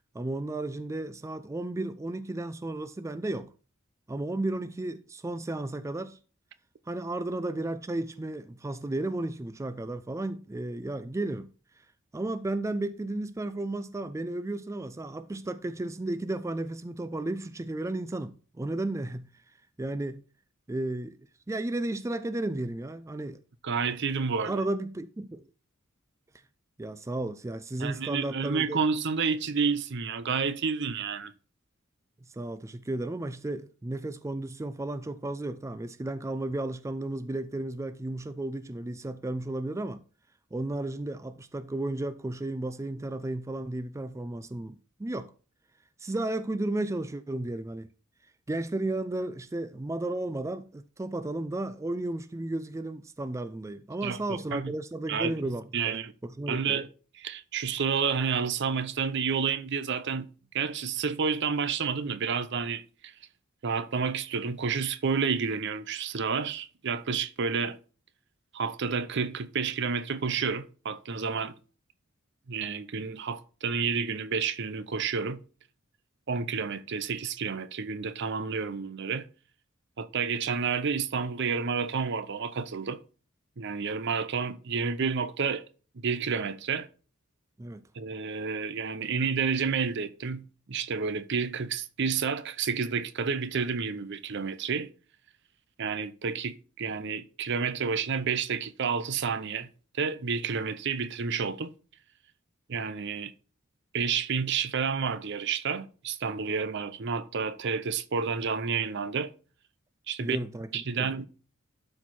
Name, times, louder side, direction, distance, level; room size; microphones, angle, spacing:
voice 1, 0.1-3.5 4.1-6.2 6.9-11.5 12.1-19.3 19.8-20.2 20.7-21.2 21.5-23.4 24.5-25.4 26.8-28.8 32.3-40.0 40.5-45.3 46.0-47.9 48.5-56.8 87.6-87.8 110.2-111.1, right 2 dB, 15° right, 0.3 m, -33 dB
voice 2, 23.6-24.6 27.8-31.3 54.0-54.7 55.1-55.4 55.7-56.1 56.5-56.9 57.2-60.3 60.5-63.1 63.6-67.8 68.5-71.5 72.5-75.4 76.3-79.3 80.0-83.0 83.6-85.7 86.0-86.9 87.9-94.9 95.8-99.7 99.9-101.7 102.7-103.3 103.9-109.3 110.1-110.4 110.7-111.3, right 5 dB, 60° right, 0.7 m, -30 dB
12.0 x 4.6 x 4.2 m
head